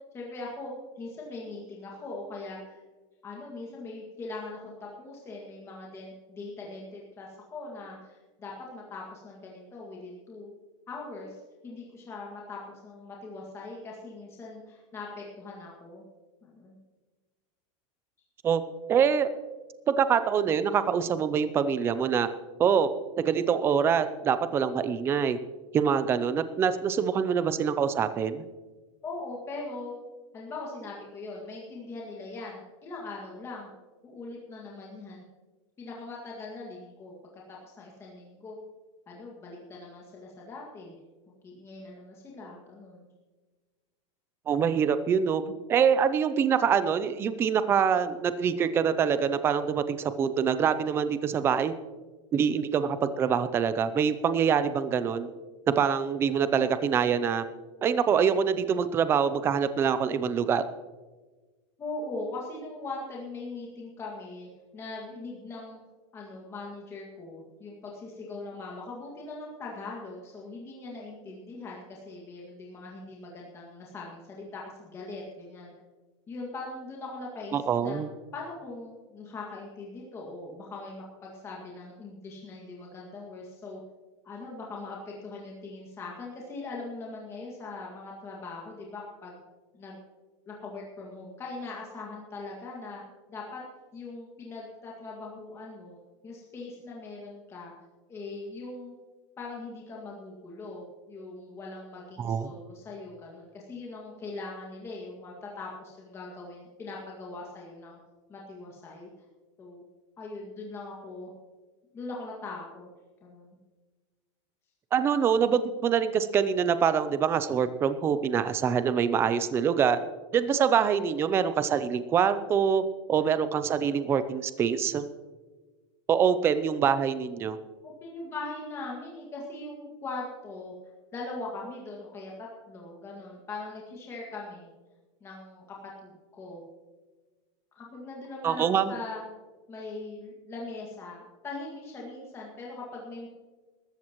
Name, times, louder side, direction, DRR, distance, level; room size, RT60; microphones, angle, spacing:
voice 1, 0.1-2.8 3.2-10.5 10.9-11.4 11.6-16.1 16.4-16.8 29.0-29.9 30.3-33.7 34.0-35.2 35.8-38.6 39.1-41.0 41.3-43.1 61.8-65.8 66.1-75.7 76.3-78.0 78.3-83.8 84.2-89.4 89.7-90.0 90.5-93.0 93.3-93.6 93.9-96.0 96.2-97.7 98.1-98.9 99.4-108.0 108.3-109.1 109.6-109.8 110.2-111.3 111.9-112.9 113.2-113.6 127.8-130.7 131.1-134.7 135.2-135.8 136.0-136.6 137.7-139.2 139.7-143.3, left 3 dB, 15° left, -3 dB, 2.0 m, -41 dB
voice 2, 18.9-19.3 19.9-22.3 22.6-22.9 23.2-25.4 25.7-28.4 44.5-45.4 45.7-51.7 52.3-55.3 55.7-57.4 57.8-60.6 77.5-78.1 102.2-102.5 114.9-120.0 120.3-122.8 123.1-125.0 126.1-127.6 138.4-138.9, right 7 dB, 15° right, 12 dB, 0.5 m, -25 dB
20.0 x 14.0 x 3.0 m, 1.3 s
supercardioid pair, 170°, 16 cm